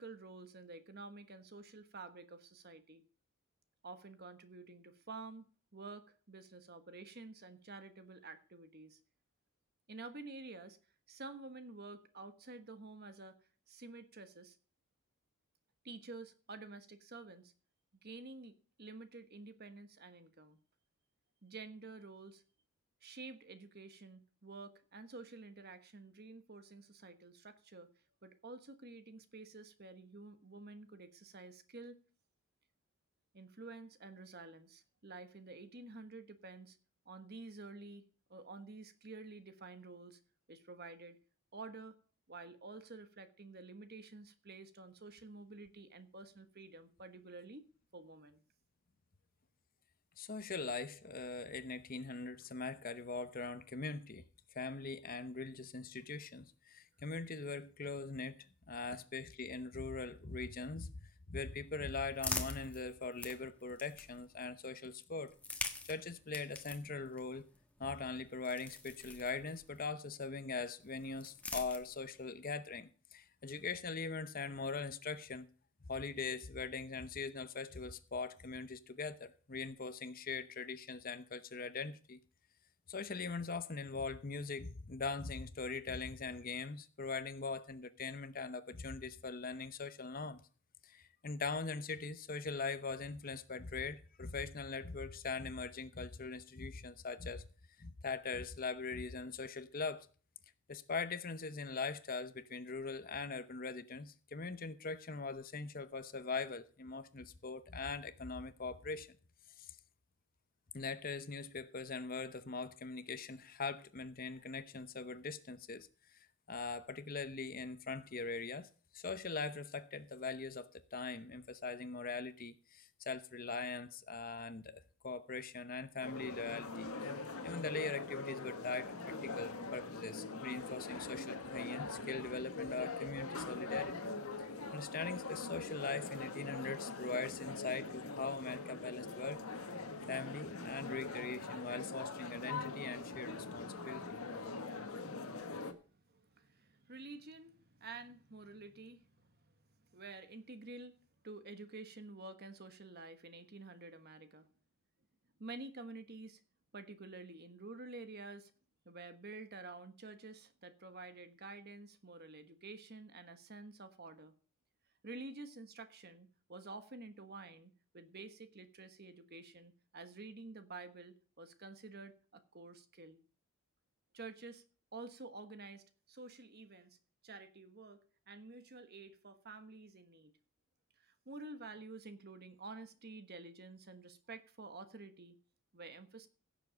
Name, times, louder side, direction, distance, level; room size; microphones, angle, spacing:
voice 1, 0.0-3.0 3.8-5.4 5.7-9.0 9.9-10.8 11.1-13.4 13.7-14.6 15.8-17.5 18.0-20.6 21.4-22.4 23.0-27.9 28.2-32.0 33.3-36.8 37.0-38.0 38.3-40.2 40.5-41.2 41.5-42.0 42.3-48.4 145.6-151.0 151.2-154.5 155.4-156.4 156.7-158.5 158.8-164.3 165.0-173.2 174.1-174.6 174.9-177.0 177.2-180.3 181.0-185.4 185.7-186.3, right 3 dB, 45° right, 1.3 m, -50 dB
voice 2, 50.2-54.2 54.5-58.4 58.7-61.0 61.3-65.3 65.8-67.5 67.8-75.5 75.9-82.2 82.9-90.4 90.8-97.4 97.8-100.1 100.7-109.2 109.6-109.7 110.7-115.9 116.5-118.7 118.9-126.9 127.4-134.1 134.4-139.4 140.1-144.0, left 4 dB, 40° left, 0.8 m, -42 dB
sound 1, 61.4-64.4 65.2-69.8 70.8-72.3, left 2 dB, 5° left, 1.3 m, -46 dB
sound 2, 126.0-145.7, left 3 dB, 75° left, 1.5 m, -43 dB
16.5 x 7.2 x 5.1 m
head